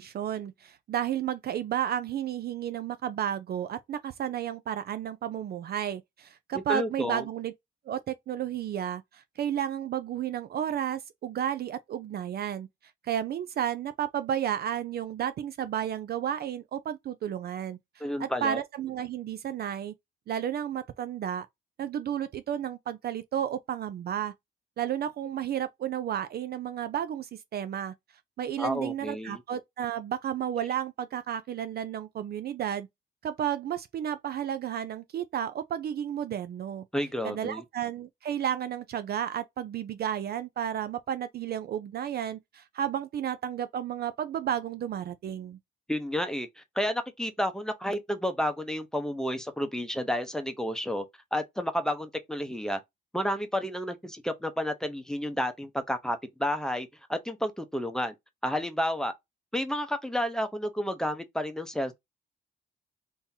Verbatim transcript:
desisyon dahil magkaiba ang hinihingi ng makabago at nakasanayang paraan ng pamumuhay. Kapag may Ipinto, bagong negosyo o teknolohiya, kailangang baguhin ang oras, ugali at ugnayan. Kaya minsan napapabayaan yung dating sabayang gawain o pagtutulungan. ganun At pala. para sa mga hindi sanay, lalo na ang matatanda, nagdudulot ito ng pagkalito o pangamba, lalo na kung mahirap unawain ang mga bagong sistema. May Ah, ilan ding okey. natatakot na baka mawala ang pagkakakilanlan ng komunidad kapag mas pinapahalagahan ang kita o pagiging moderno. Ay, grabe. Kadalasan, kailangan ng tiyaga at pagbibigayan para mapanatili ang ugnayan habang tinatanggap ang mga pagbabagong dumarating. Yun nga, eh. Kaya nakikita ko na kahit nagbabago na yung pamumuhay sa probinsya dahil sa negosyo at sa makabagong teknolohiya, marami pa rin ang nagsisikap na panatilihin yung dating pagkakapitbahay at yung pagtutulungan. Ah, halimbawa, may mga kakilala ako na gumagamit pa rin ng cell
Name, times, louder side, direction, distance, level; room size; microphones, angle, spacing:
voice 1, 0.0-7.5 7.9-12.7 13.0-19.9 20.3-21.5 21.8-24.3 24.8-27.9 28.4-32.9 33.2-36.8 37.2-45.6, right 10 dB, 55° right, 0.4 m, -32 dB
voice 2, 6.7-7.2 18.0-18.6 28.6-29.4 36.9-37.6 45.9-46.5 46.8-51.0 51.3-52.8 53.1-58.1 58.4-59.1 59.5-62.0, equal, 5° left, 0.7 m, -31 dB
3.7 x 2.7 x 2.7 m
cardioid pair, 90°, 20 cm